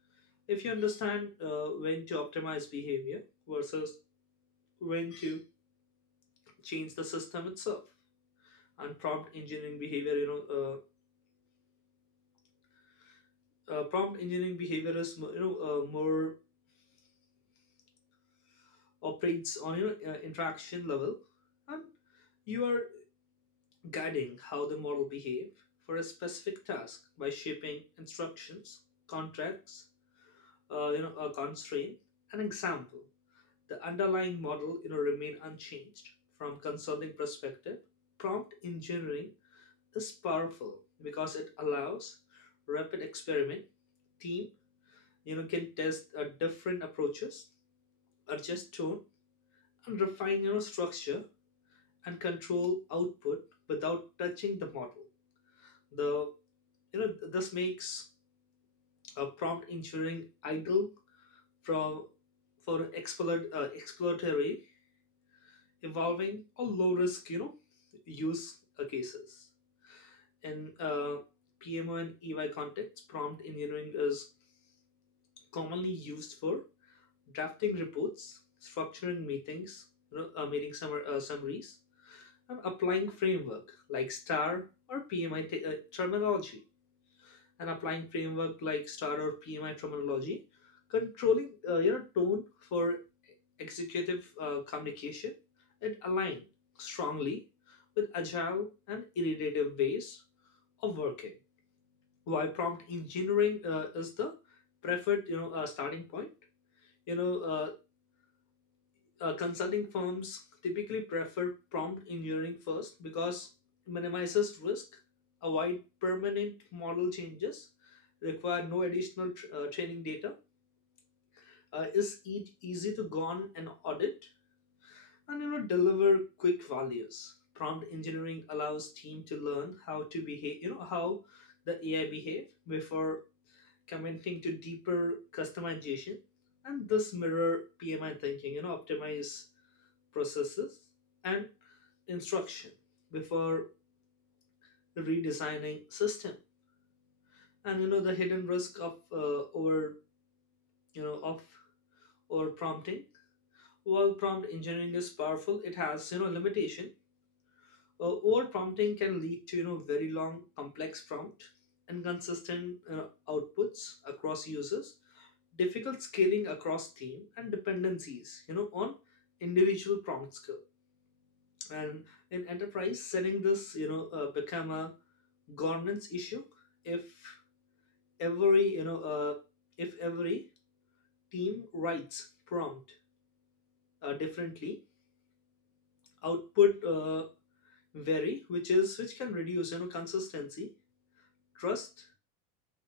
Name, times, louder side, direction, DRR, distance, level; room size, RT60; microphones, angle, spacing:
voice 1, 0.5-3.2 3.5-3.9 4.8-5.4 6.6-7.8 8.8-10.8 13.7-16.3 19.0-21.1 21.7-21.9 22.5-23.0 23.8-25.5 25.9-28.8 29.1-29.8 30.7-31.9 32.3-33.0 33.7-35.9 36.4-37.8 38.2-39.3 39.6-39.7 39.9-43.6 44.2-44.5 45.3-47.4 48.3-49.0 49.8-51.2 52.0-53.4 53.7-55.0 55.6-56.3 56.9-58.0 59.2-60.9 61.6-62.0 62.7-64.6 65.8-67.5 68.1-69.5 69.9-70.1 70.4-71.2 71.6-74.2 75.5-76.6 77.3-79.8 80.1-81.7 82.0-83.6 83.9-86.6 87.2-90.4 90.9-92.4 92.7-93.0 93.6-95.3 95.8-96.4 96.8-97.4 97.7-100.2 100.8-101.3 102.3-104.3 104.8-106.3 107.1-107.7 109.2-113.5 113.9-114.8 115.4-117.7 118.2-120.3 121.4-124.2 124.8-133.2 133.9-136.2 136.6-139.4 140.1-140.8 141.2-141.5 142.1-142.7 143.1-143.7 145.0-146.3 147.4-149.9 150.9-151.6 152.3-153.0 153.9-156.9 158.0-161.5 161.9-165.3 165.5-168.9 169.4-170.6 171.6-174.9 175.5-176.4 176.8-177.3 178.2-179.4 179.8-180.4 181.3-182.2 182.5-182.8 184.0-184.8 186.2-187.3 187.9-190.7 191.5-192.0, left 4 dB, 40° left, 4 dB, 0.8 m, -34 dB
2.6 x 2.2 x 2.8 m, 0.27 s
hypercardioid pair, 95°, 47 cm